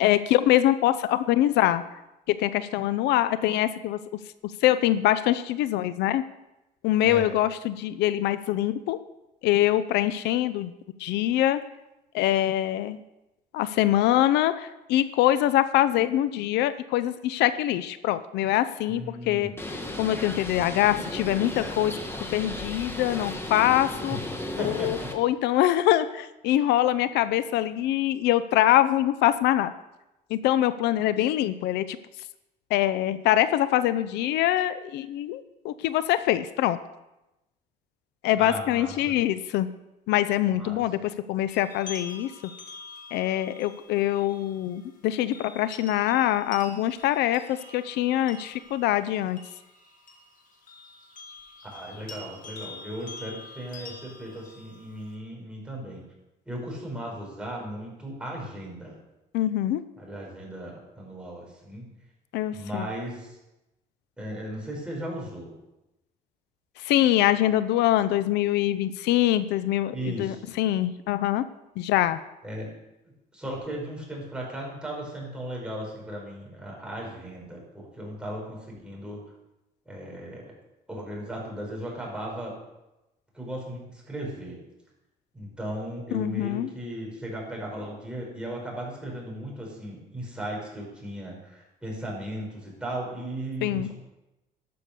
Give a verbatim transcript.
é, que eu mesma possa organizar. Porque tem a questão anual, tem essa que você, o, o seu tem bastante divisões, né? O meu eu É. gosto de ele mais limpo, eu preenchendo o dia, é, a semana e coisas a fazer no dia e coisas e checklist. Pronto, o meu é assim, porque Hum. como eu tenho T D A H, se tiver muita coisa, eu fico perdida, não faço, ou, ou então enrola minha cabeça ali e eu travo e não faço mais nada. Então, o meu plano ele é bem limpo, ele é tipo é, tarefas a fazer no dia e o que você fez, pronto. É Ah, basicamente massa, isso. Mas é muito bom, massa. depois que eu comecei a fazer isso, é, eu, eu deixei de procrastinar algumas tarefas que eu tinha dificuldade antes. Ah, legal, legal. Eu espero que tenha esse efeito assim em mim, em mim também. Eu costumava usar muito agenda, Uhum, sabe, a agenda anual assim, eu sei. mas é, não sei se você já usou. Sim, a agenda do ano, dois mil e vinte e cinco, dois mil e do- Isso. sim, aham, já. É, só que de uns tempos para cá não estava sendo tão legal assim para mim a, a agenda, porque eu não estava conseguindo é, organizar tudo. Às vezes eu acabava, porque eu gosto muito de escrever. Então, eu meio Uhum, que chegava, pegava lá o dia e eu acabava escrevendo muito assim, insights que eu tinha, pensamentos e tal, e não sim.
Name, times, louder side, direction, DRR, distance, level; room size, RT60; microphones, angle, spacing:
voice 1, 0.0-1.8 2.3-4.0 4.6-6.2 6.8-9.0 9.4-10.7 11.0-11.6 12.1-13.0 13.5-19.5 20.0-21.9 22.3-24.2 24.6-29.7 30.3-32.0 32.7-36.8 38.2-39.7 40.1-42.3 43.1-49.4 59.3-59.8 62.3-62.9 66.8-71.4 71.8-72.2 86.1-86.7 93.6-93.9, left 13 dB, 85° left, 13 dB, 0.6 m, -24 dB
voice 2, 18.9-19.6 24.1-24.2 24.6-25.1 38.4-39.2 40.6-40.8 51.6-56.0 56.5-59.0 60.0-61.9 62.5-63.4 64.2-65.5 69.9-70.5 72.4-72.7 73.0-79.2 79.9-80.5 80.9-82.6 83.3-84.6 85.3-93.9, right 1 dB, 5° right, -3 dB, 5.2 m, -36 dB
Bird, 19.6-25.1, left 1 dB, 15° left, 1.6 m, -35 dB
sound 1, 41.5-55.1, left 3 dB, 50° left, 2.2 m, -46 dB
12.0 x 7.0 x 6.7 m, 0.95 s
cardioid pair, 110°, 17 cm